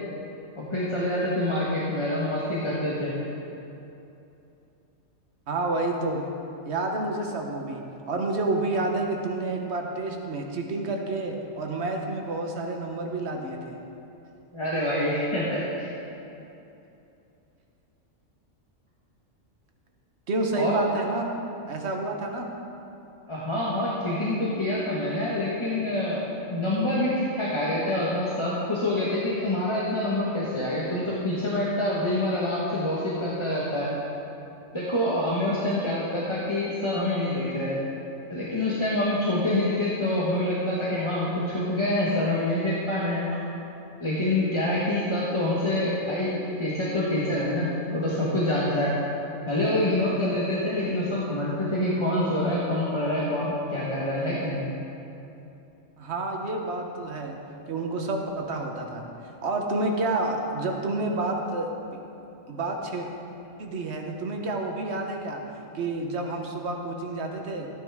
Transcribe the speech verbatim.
और फिर चले जाते थे मार्केट में, मस्ती करते थे। हाँ वही तो याद है मुझे सब मूवी। और मुझे वो भी याद है कि तुमने एक बार टेस्ट में चीटिंग करके और मैथ में बहुत सारे नंबर भी ला दिए थे। अरे भाई क्यों, सही और बात है ना, ऐसा हुआ था ना? हाँ हाँ चीटिंग तो किया था मैंने, लेकिन नंबर भी ठीक ठाक आ गए थे और सब खुश हो गए थे कि तुम्हारा इतना नंबर कैसे आ गया, तुम तो पीछे बैठता है दिन भर आराम से गॉसिप करता रहता है। देखो हमें उस टाइम क्या लगता था कि सर हमें नहीं देख रहे हैं, लेकिन उस टाइम हम छोटे भी थे तो हमें लगता था कि हाँ हम तो छुप गए हैं, सर हमें नहीं देख पा रहे हैं। लेकिन क्या है कि सर तो हमसे, भाई टीचर तो टीचर है ना, वो तो सब कुछ जानता है। भले वो इग्नोर कर देते थे लेकिन वो सब समझते थे कि कौन सो रहा है, कौन पढ़ रहा है, कौन क्या कर रहा है कि नहीं। हाँ ये बात तो है कि उनको सब पता होता था। और तुम्हें क्या, जब तुमने बात बात छेड़ दी है तो तुम्हें क्या वो भी याद है क्या कि जब हम सुबह कोचिंग जाते थे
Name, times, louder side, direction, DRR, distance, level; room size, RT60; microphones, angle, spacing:
voice 1, 0.6-3.1 14.5-15.9 20.5-20.8 23.3-26.2 26.5-33.9 34.7-37.8 38.3-43.2 44.0-46.3 46.6-49.0 49.5-54.6, left 1 dB, 25° left, -7 dB, 1.3 m, -26 dB
voice 2, 5.5-6.3 6.7-13.8 20.3-21.3 21.7-22.5 56.0-57.4 57.7-59.1 59.4-61.7 62.5-63.1 63.6-65.4 65.7-67.7, right 2 dB, 55° right, 2 dB, 1.3 m, -29 dB
13.5 x 9.5 x 3.5 m, 2.8 s
omnidirectional pair, 1.4 m